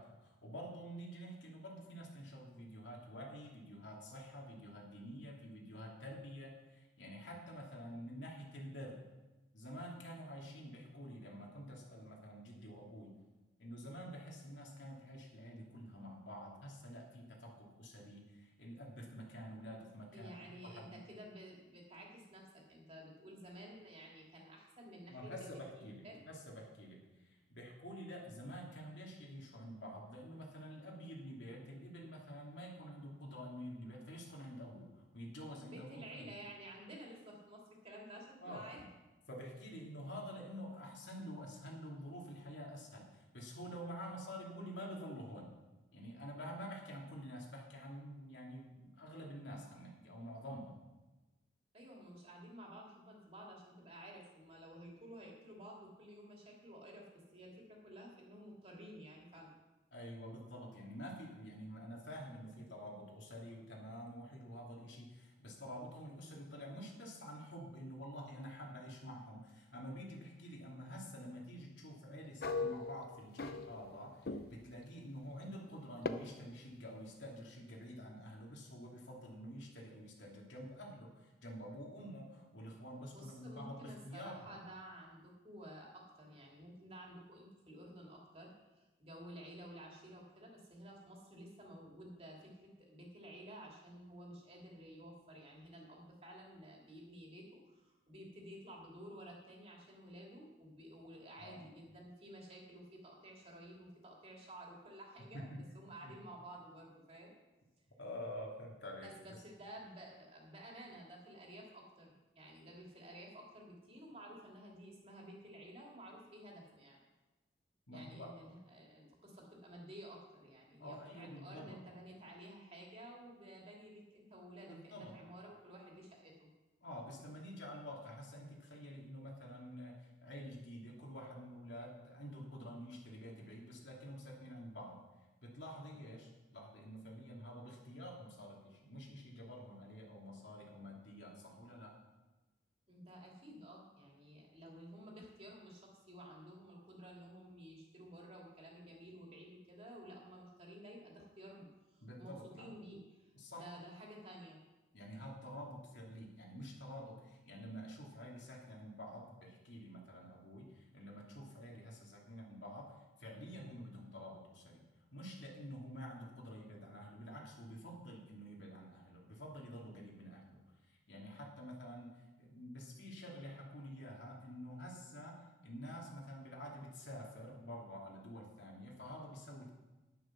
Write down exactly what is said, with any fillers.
وبرضه بنيجي نحكي انه برضه في ناس تنشر فيديوهات وعي، فيديوهات صحه، فيديوهات دينيه، في فيديوهات تربيه. يعني حتى مثلا من ناحيه البر، زمان كانوا عايشين، بيحكوا لي لما كنت اسال مثلا جدي وابوي انه زمان بحس الناس كانت عايشه العيله كلها مع بعض، هسه لا، في تفكك اسري، الاب في مكان، اولاده في مكان. يعني انت كده بتعاكس نفسك، انت بتقول زمان يعني كان احسن من ناحيه. هسه بحكي لك هسه بحكي لك بيحكوا لي لا، زمان كانوا ليش يعيشوا عند بعض؟ لانه مثلا الاب يبني بيت، الابن مثلا ما يكون عنده القدره انه يبني بيت فيسكن عند ابوه ويتجوز عند بيت العيله. يعني عندنا لسه في مصر الكلام ده عشان تبقى عارف. فبحكي لي انه هذا لانه احسن له واسهل له، ظروف الحياه اسهل، بس هو لو معاه مصاري بيقول لي ما بظل هون. يعني انا ما بحكي عن كل الناس، بحكي عن يعني اغلب الناس خلينا نحكي او معظمهم. ايوه، هم مش قاعدين مع بعض خدمه في بعض عشان تبقى عارف، هم لو هيطولوا هيقتلوا بعض وكل يوم مشاكل وقرف، بس هي الفكره كلها في انهم مضطرين يعني فعلا. ايوه بالضبط، يعني ما في، يعني انا فاهم انه في ترابط اسري وتمام وحلو هذا الشيء، بس ترابطهم الاسري طلع مش بس عن حب انه والله انا حابب اعيش معهم. اما بيجي بحكي لك اما هسه لما تيجي تشوف عيله ساكنه مع بعض في الجيل هذا، بتلاقيه انه هو عنده القدره انه يشتري شقه او يستاجر شقه بعيد عن اهله، بس هو بفضل انه يشتري او يستاجر جنب اهله، جنب ابوه وامه والاخوان، بس كلهم بعض الاختيار. الصراحه ده عندكم اكتر، يعني ممكن ده عندكم انتوا في الاردن اكتر، جو العيله والعشيره وكده، بس هنا في مصر لسه موجود فكره بيت العيله عشان هو مش قادر يوفر. يعني هنا الاب فعلا بيبني بيته وبيبتدي يطلع بدور ورا التاني عشان ولاده، وعادي جدا في مشاكل وفي تقطيع شرايين وفي تقطيع شعر وكل حاجه، بس هم قاعدين مع بعض برضه، فاهم؟ اه فهمت عليك. بس بس ده بامانه ده في الارياف اكتر، يعني ده في الارياف اكتر بكتير، ومعروف انها دي اسمها بيت العيله، ومعروف ايه هدفه يعني. يعني القصه بتبقى ماديه اكتر، يعني هي قطعه ارض انت بنيت عليها حاجه وبني لك انت واولادك كانت عماره وكل واحد ليه شقته. اه بس لما نيجي على الواقع هسه انت تخيلي انه مثلا عيله جديده كل واحد من الاولاد عنده القدره انه يشتري بيت بعيد، بس لكنهم ساكنين عند بعض، بتلاحظي ايش؟ بتلاحظي انه فعليا هذا باختيارهم صار الشيء، مش شيء جبرهم عليه او مصاري او ماديات، صح ولا لا؟ ده اكيد اه، يعني لو هم باختيارهم الشخصي وعندهم القدره انهم يشتروا بره والكلام الجميل وبعيد وكده، ولا هم مختارين ده يبقى ده اختيارهم مبسوطين بيه، ده ده حاجه ثانيه. يعني هذا ترابط فعلي، يعني مش ترابط. يعني لما اشوف عائله ساكنه عند بعض، بيحكي لي مثلا ابوي لما تشوف عائله هسه ساكنين عند بعض فعليا هم بدهم ترابط اسري، مش لانه هو ما عنده القدره يبعد عن اهله، بالعكس هو بفضل انه يبعد عن اهله، بفضل يضل قريب من اهله. يعني حتى مثلا بس في شغله حكوا لي اياها، انه هسه الناس مثلا بالعاده بتسافر برا على دول ثانيه، فهذا بيسوي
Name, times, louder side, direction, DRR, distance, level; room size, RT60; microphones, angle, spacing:
voice 1, 0.0-9.0 9.5-13.1 13.6-21.0 25.1-36.3 38.4-38.6 39.3-45.4 45.9-50.7 59.9-84.6 101.4-101.7 105.3-105.6 106.0-106.1 108.0-109.1 117.9-118.3 120.8-121.8 124.7-125.1 126.8-135.0 135.4-141.9 152.0-152.7 153.3-153.7 154.9-164.8 165.1-170.6 170.9-179.7, equal, 90° left, -2 dB, 2.9 m, -49 dB
voice 2, 20.1-26.2 35.6-38.8 51.7-59.5 83.1-107.3 109.0-117.0 117.9-126.5 142.9-154.6, right 1 dB, 35° right, -1 dB, 2.8 m, -53 dB
sound 1, 72.4-74.0 74.3-74.7 76.1-76.2, left 3 dB, 55° left, 0.7 m, -39 dB
10.5 x 9.5 x 6.2 m, 1.1 s
head